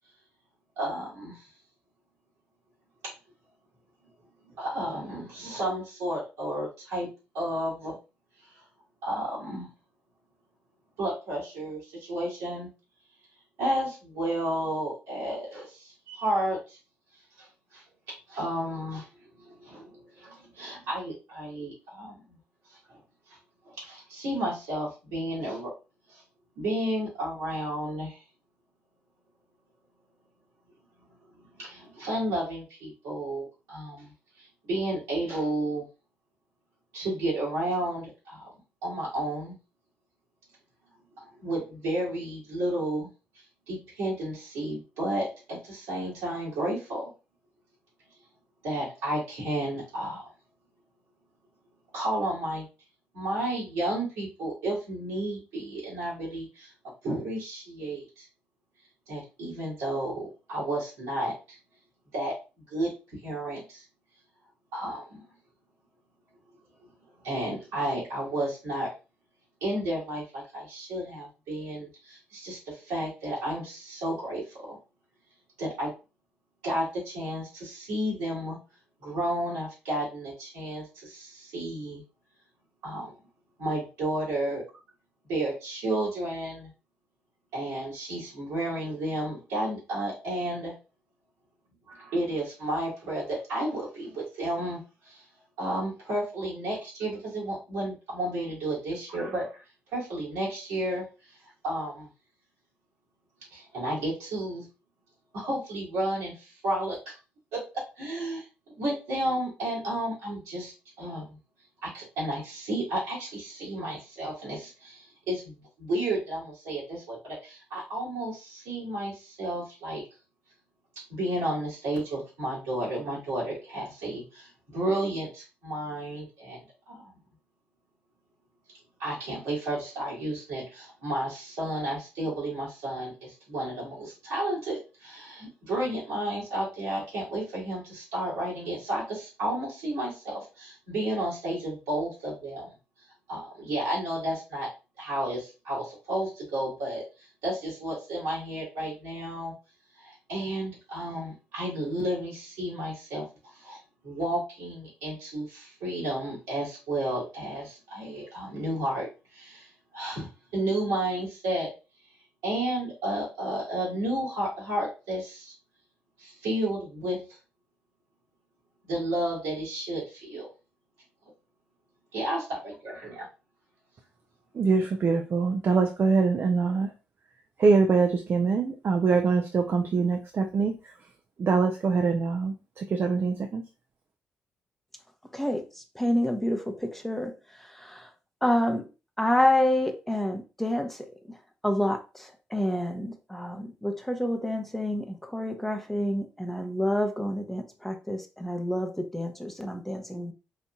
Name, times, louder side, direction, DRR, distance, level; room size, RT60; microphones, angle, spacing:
voice 1, 0.8-1.4 4.6-7.1 7.3-8.0 9.0-9.7 11.0-12.7 13.6-16.8 17.4-17.8 18.3-19.1 19.4-22.1 22.9-23.0 23.7-25.7 26.1-26.2 26.6-28.2 31.4-34.1 34.4-35.9 36.9-38.4 38.8-39.5 41.2-43.1 43.7-47.1 48.6-50.3 51.9-52.6 53.1-56.7 57.0-58.3 59.1-61.6 62.1-62.4 62.7-63.8 64.7-65.0 67.2-68.9 69.6-74.8 75.6-75.9 76.6-78.6 79.0-82.0 82.8-83.1 83.6-84.7 85.3-86.7 87.5-90.8 91.9-95.2 95.6-99.6 99.9-101.0 101.6-102.1 103.5-104.7 105.3-107.0 107.5-108.5 108.8-111.4 111.8-120.0 121.1-127.1 129.0-142.7 143.3-144.7 145.0-147.0 147.4-149.5 150.0-153.3 153.5-161.7 162.4-165.5 166.2-167.3 168.9-170.5 172.1-173.3, right 1 dB, 80° right, -6 dB, 1.9 m, -32 dB
voice 2, 174.6-176.9 177.6-180.7 181.4-183.6, right 4 dB, 50° right, 4 dB, 0.5 m, -24 dB
voice 3, 185.9-187.3 187.6-188.1 188.4-188.8 189.2-191.1 191.6-200.3, left 1 dB, 5° left, 4 dB, 0.7 m, -28 dB
4.0 x 2.6 x 2.2 m, 0.30 s
hypercardioid pair, 50°, 5 cm